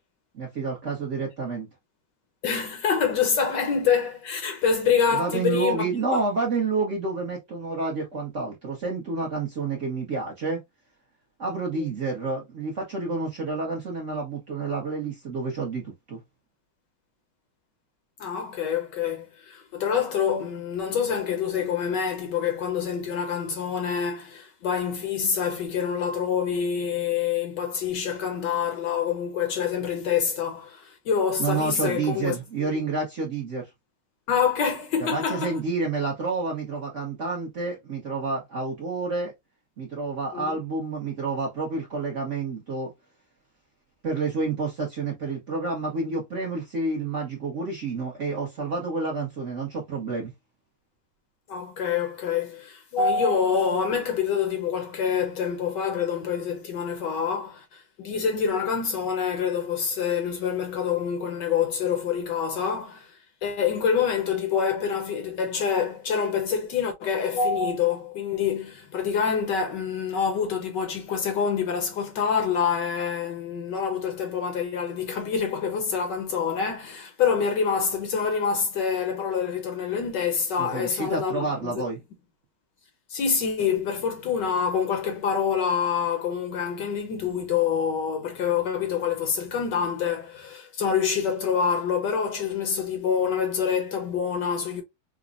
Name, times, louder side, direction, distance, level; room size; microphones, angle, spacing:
voice 1, 0.3-1.7 5.1-10.6 11.4-16.2 31.4-33.7 35.0-39.3 39.8-42.9 44.0-50.3 80.6-82.0, right 3 dB, 50° right, 0.9 m, -29 dB
voice 2, 2.4-6.2 11.7-11.8 18.2-32.7 34.3-35.6 40.3-40.6 51.5-81.8 83.1-94.8, left 6 dB, 70° left, 1.2 m, -26 dB
5.0 x 2.1 x 2.3 m
omnidirectional pair, 2.3 m